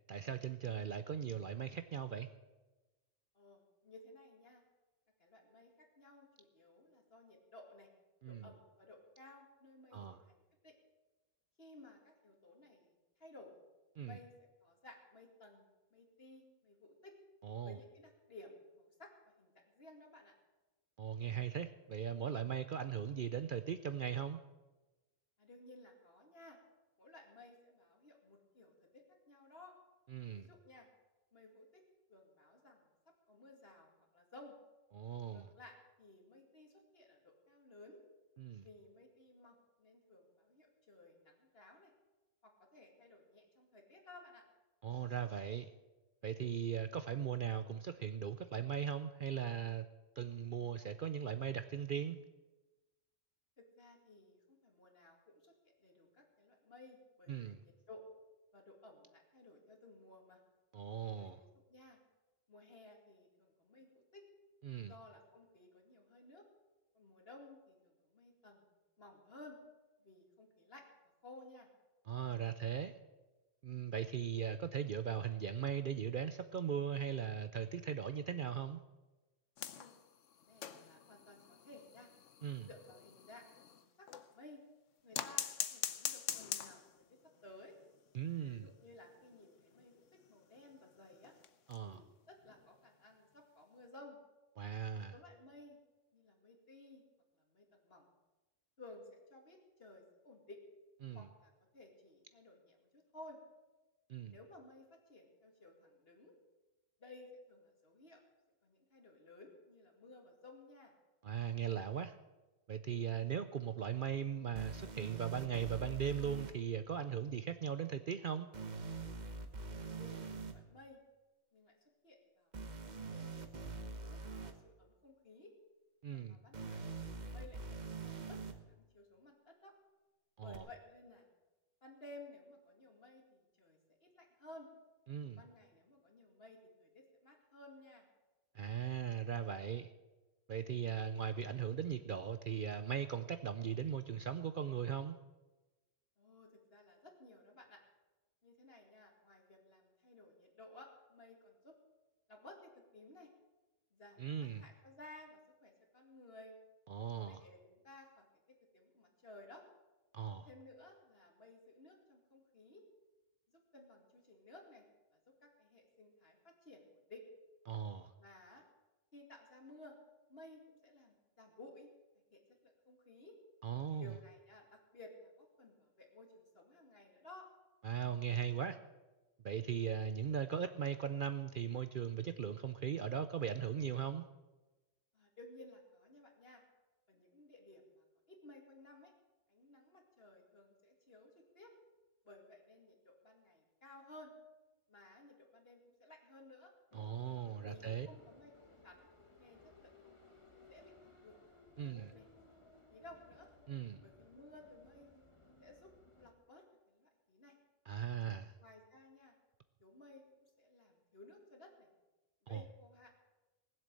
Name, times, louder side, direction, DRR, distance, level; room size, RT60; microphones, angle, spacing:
voice 1, 0.1-2.3 8.2-8.5 9.9-10.2 14.0-14.2 17.4-17.8 21.0-24.4 30.1-30.5 34.9-35.5 38.4-38.7 44.8-45.7 46.2-49.9 50.2-52.2 57.3-57.6 60.7-61.4 64.6-64.9 72.1-72.9 73.6-78.8 82.4-82.7 88.1-88.7 91.7-92.0 94.6-95.1 101.0-101.3 104.1-104.4 111.2-112.2 112.7-118.5 126.0-126.4 130.4-130.7 135.1-135.4 138.5-139.9 140.5-145.2 154.2-154.6 156.9-157.4 160.1-160.5 167.7-168.1 173.6-174.1 177.8-178.8 179.4-184.3 196.9-198.1 201.8-202.1 203.7-204.0 207.9-208.5 212.5-212.6, right 8 dB, 55° right, 10 dB, 0.7 m, -39 dB
voice 2, 3.3-4.6 5.2-7.9 8.2-10.7 11.6-13.6 14.0-14.3 14.6-17.1 17.6-20.3 25.4-26.6 27.0-29.7 30.3-30.9 31.3-31.8 32.1-32.9 33.3-34.6 35.3-38.0 38.6-41.9 42.4-44.4 53.6-58.0 58.5-60.4 61.0-62.0 62.5-64.2 64.9-66.4 66.9-68.7 69.0-69.6 70.0-70.8 71.2-71.7 79.7-80.0 80.4-82.1 82.6-84.6 85.0-87.8 88.4-91.3 91.8-94.2 94.9-95.8 96.1-97.0 97.3-98.1 98.8-100.6 101.1-103.4 104.3-106.3 107.0-108.2 108.6-110.9 115.2-115.5 119.6-121.0 121.5-121.7 122.0-123.5 123.8-125.5 126.1-126.9 127.3-127.8 128.0-129.7 130.4-131.3 131.8-134.7 135.2-138.1 146.2-147.8 148.4-151.7 152.3-153.3 153.9-156.6 157.0-158.3 158.7-159.6 160.4-162.8 163.7-164.8 165.1-167.2 168.2-168.6 169.1-169.9 170.3-171.9 172.3-173.4 174.0-177.4 185.1-186.6 187.1-189.1 189.5-191.7 192.2-194.3 194.9-196.7 197.6-198.5 198.8-199.1 199.4-201.4 201.7-202.3 202.9-203.5 204.0-205.1 205.6-205.9 206.2-207.6 208.6-209.3 209.8-211.9 212.4-213.1, left 2 dB, 55° left, 2 dB, 2.6 m, -58 dB
sound 1, 79.6-84.4 85.1-87.0 87.4-87.5 87.8-87.9 88.2-88.3 88.9-92.0 92.4-92.7 93.9-94.0, left 9 dB, 85° left, 1.1 m, -44 dB
sound 2, 114.5-116.5 118.5-120.5 122.5-124.5 126.5-128.5 130.5-130.6, right 4 dB, 40° right, 1.1 m, -44 dB
sound 3, 196.9-206.3, left 2 dB, 25° left, 1.6 m, -62 dB
19.5 x 7.7 x 7.6 m, 1.1 s
omnidirectional pair, 1.2 m